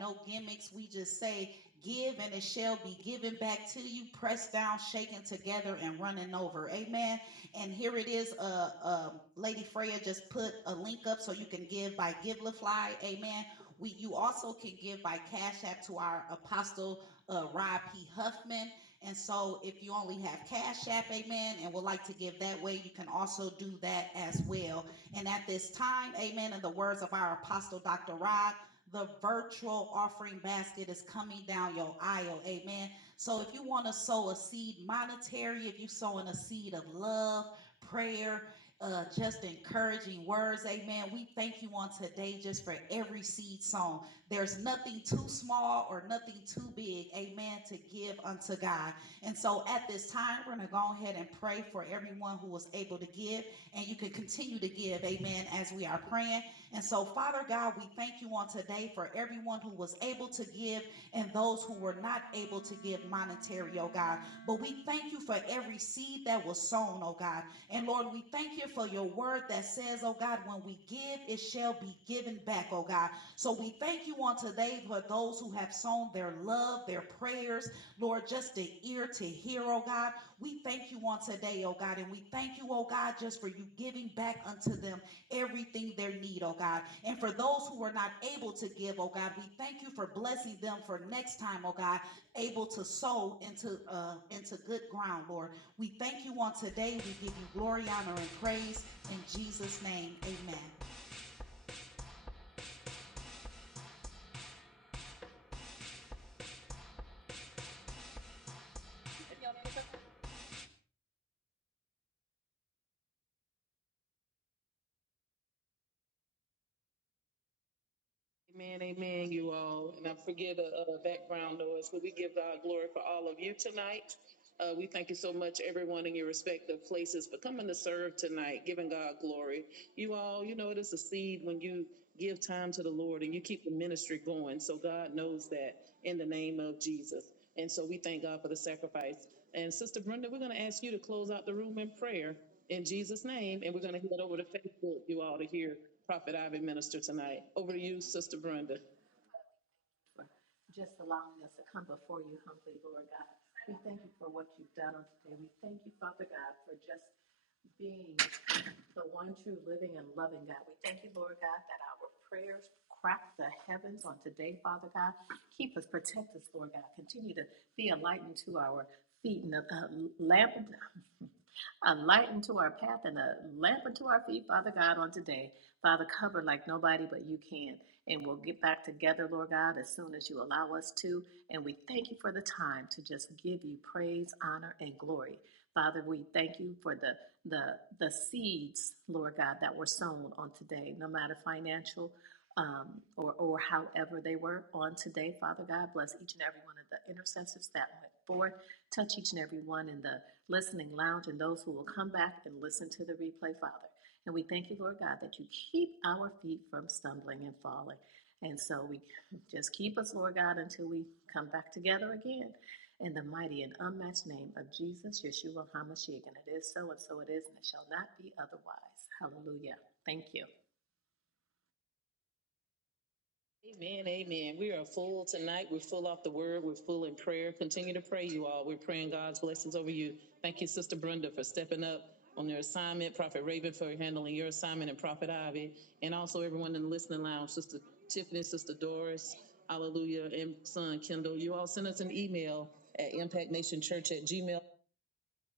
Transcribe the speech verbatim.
no gimmicks. We just say, give and it shall be given back to you, pressed down, shaken together, and running over. Amen. And here it is. Uh, uh, Lady Freya just put a link up so you can give by Givelify. Amen. We, you also can give by Cash App to our Apostle uh, Rob P. Huffman. And so if you only have Cash App, amen, and would like to give that way, you can also do that as well. And at this time, amen, in the words of our Apostle Doctor Rod, the virtual offering basket is coming down your aisle, amen. So if you want to sow a seed monetary, if you're sowing a seed of love, prayer, Uh, just encouraging words, amen. We thank you on today just for every seed sown. There's nothing too small or nothing too big, amen, to give unto God. And so at this time, we're going to go ahead and pray for everyone who was able to give, and you can continue to give, amen, as we are praying. And so, Father God, we thank you on today for everyone who was able to give and those who were not able to give monetary, oh God. But we thank you for every seed that was sown, oh God. And Lord, we thank you for your word that says, oh God, when we give, it shall be given back, oh God. So we thank you on today for those who have sown their love, their prayers, Lord, just the ear to hear, oh God. We thank you on today, oh God, and we thank you, oh God, just for you giving back unto them everything they need, oh God. And for those who are not able to give, oh God, we thank you for blessing them for next time, oh God, able to sow into uh, into good ground, Lord. We thank you on today. We give you glory, honor, and praise. In Jesus' name, amen. Amen, amen, you all. And I forget the uh, background noise, but we give God glory for all of you tonight. Uh, we thank you so much, everyone in your respective places, for coming to serve tonight, giving God glory. You all, you know, it is a seed when you give time to the Lord and you keep the ministry going. So God knows that in the name of Jesus. And so we thank God for the sacrifice. And Sister Brenda, we're going to ask you to close out the room in prayer in Jesus' name. And we're going to head over to Facebook, you all, to hear Prophet Ivy minister tonight. Over to you, Sister Brenda. Just allowing us to come before you humbly, Lord God. We thank you for what you've done on today. We thank you, Father God, for just being the one true living and loving God. We thank you, Lord God, that our prayers crack the heavens on today, Father God. Keep us, protect us, Lord God. Continue to be a light into our feet and a, a lamp, a light into our path and a lamp into our feet, Father God, on today. Father, cover like nobody but you can. And we'll get back together, Lord God, as soon as you allow us to. And we thank you for the time to just give you praise, honor, and glory. Father, we thank you for the the the seeds, Lord God, that were sown on today, no matter financial um, or, or however they were on today. Father God, bless each and every one of the intercessors that went forth. Touch each and every one in the listening lounge and those who will come back and listen to the replay, Father. And we thank you, Lord God, that you keep our feet from stumbling and falling. And so we just keep us, Lord God, until we come back together again. In the mighty and unmatched name of Jesus, Yeshua HaMashiach. And it is so, and so it is, and it shall not be otherwise. Hallelujah. Thank you. Amen, amen. We are full tonight. We're full off the word. We're full in prayer. Continue to pray, you all. We're praying God's blessings over you. Thank you, Sister Brenda, for stepping up on their assignment. Prophet Raven for handling your assignment, and Prophet Ivy. And also everyone in the listening lounge, Sister Tiffany, Sister Doris, hallelujah, and son Kendall. You all send us an email at impact nation church at gmail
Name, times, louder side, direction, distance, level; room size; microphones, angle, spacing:
voice 1, 0.0-100.7, right 1 dB, 20° right, 1.7 m, -39 dB
Wind instrument woodwind instrument, 61.6-65.0, right 4 dB, 50° left, 4.7 m, -52 dB
sound 1, 96.7-110.7, equal, ahead, 1.8 m, -50 dB
voice 2, 109.3-109.8 118.5-124.2 124.6-131.9 132.1-135.7 136.0-137.2 137.6-139.2 139.5-142.4 142.7-145.8 146.1-148.8 223.6-230.1 230.4-232.0 232.3-242.7 242.9-244.6, right 3 dB, 40° right, 1.1 m, -39 dB
voice 3, 150.7-153.3 153.6-157.0 157.8-162.6 163.0-166.3 166.5-167.5 167.8-168.9 169.2-170.9 171.2-171.3 171.5-175.5 175.8-177.8 178.1-185.4 185.8-187.2 187.4-192.1 192.6-196.5 196.9-200.2 200.5-203.8 204.3-208.0 208.4-218.8 219.1-219.8 220.1-220.5, right 5 dB, 90° right, 1.0 m, -37 dB
21.5 x 14.5 x 4.4 m
head